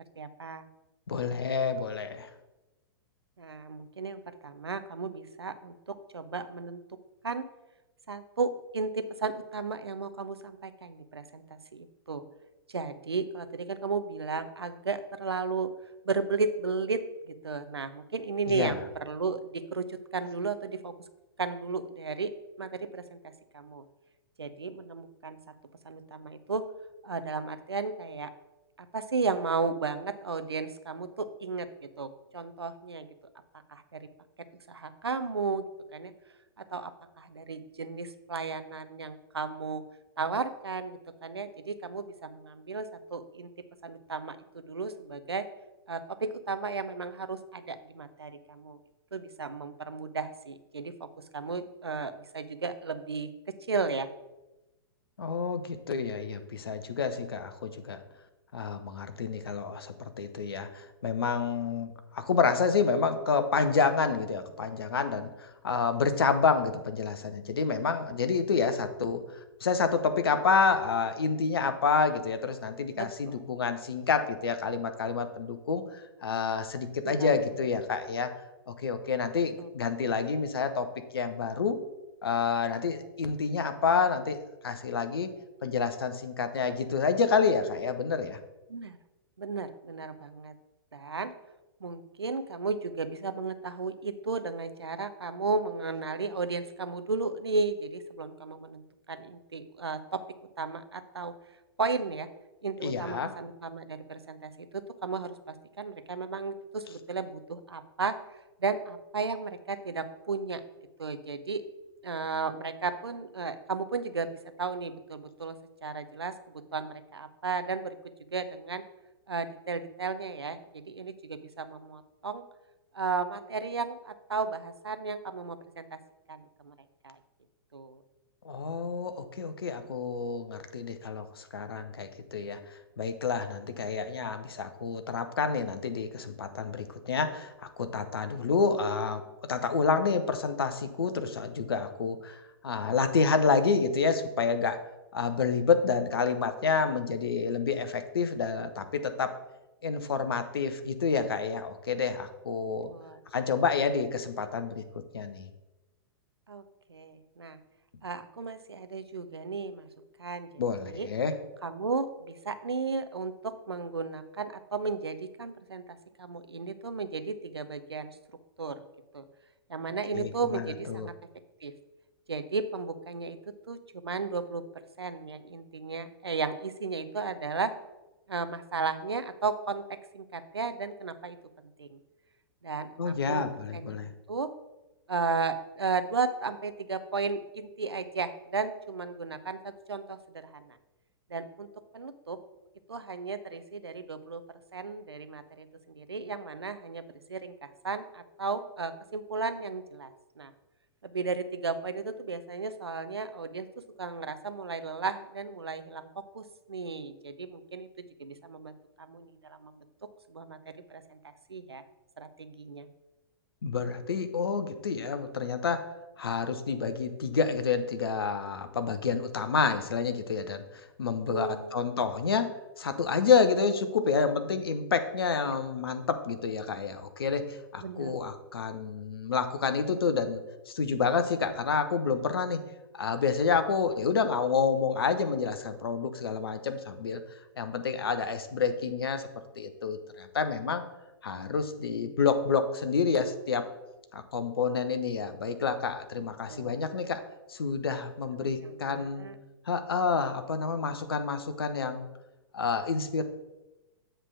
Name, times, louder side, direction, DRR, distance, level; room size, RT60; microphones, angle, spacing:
voice 1, 0.2-0.7 3.4-5.7 6.1-6.8 7.2-7.4 8.1-12.2 12.7-15.7 16.0-20.9 21.4-22.3 22.6-23.2 23.5-23.8 24.4-25.4 25.8-26.6 27.0-28.3 28.9-33.1 33.7-34.0 34.7-35.6 35.9-36.1 36.7-36.9 37.2-39.8 40.2-43.5 43.8-45.5 45.9-48.8 49.1-53.3 53.7-54.1 73.0-73.4 77.0-77.3 79.6-79.7 88.7-89.0 89.4-90.5 90.9-91.3 91.8-98.8 99.1-100.2 100.6-101.3 101.8-102.3 102.6-108.1 108.6-110.6 111.0-111.6 112.0-115.6 115.8-118.0 118.3-118.8 119.3-122.4 122.9-126.0 126.3-126.7 127.0-127.2 127.7-128.0 152.9-153.2 156.5-156.6 156.9-157.6 158.0-159.9 160.2-160.6 160.9-161.1 161.6-168.1 168.6-168.8 169.1-169.2 169.7-171.1 171.6-171.7 172.3-174.6 175.0-177.7 178.3-179.8 180.1-181.4 181.8-182.0 182.6-183.4 183.7-183.9 184.3-184.5 185.1-190.2 190.5-190.8 191.3-191.7 191.9-192.4 192.9-194.4 194.7-200.1 200.4-200.5 201.0-203.7 204.0-206.1 206.3-207.9 208.2-210.6 210.9-211.2 211.5-211.8 212.2-212.9 221.3-221.7 225.4-225.5 227.8-228.2 246.5-246.8 248.3-249.4, right 4 dB, 80° right, 11 dB, 0.6 m, -34 dB
voice 2, 1.1-2.3 18.5-18.8 55.2-58.0 58.5-69.2 69.6-78.3 78.7-80.9 81.1-81.8 82.2-85.3 85.6-88.4 102.8-103.3 128.4-144.8 145.1-149.4 149.8-152.9 153.3-155.5 160.6-161.3 170.1-171.1 183.0-184.1 213.6-215.8 216.2-222.5 222.8-232.7 232.9-237.2 237.6-239.3 239.6-240.8 241.2-243.7 244.1-247.2 247.5-249.3 249.7-252.1 252.5-253.2, left 5 dB, 70° left, 9 dB, 0.7 m, -28 dB
7.5 x 3.4 x 6.2 m, 1.0 s
figure-of-eight pair, 105°, 13 cm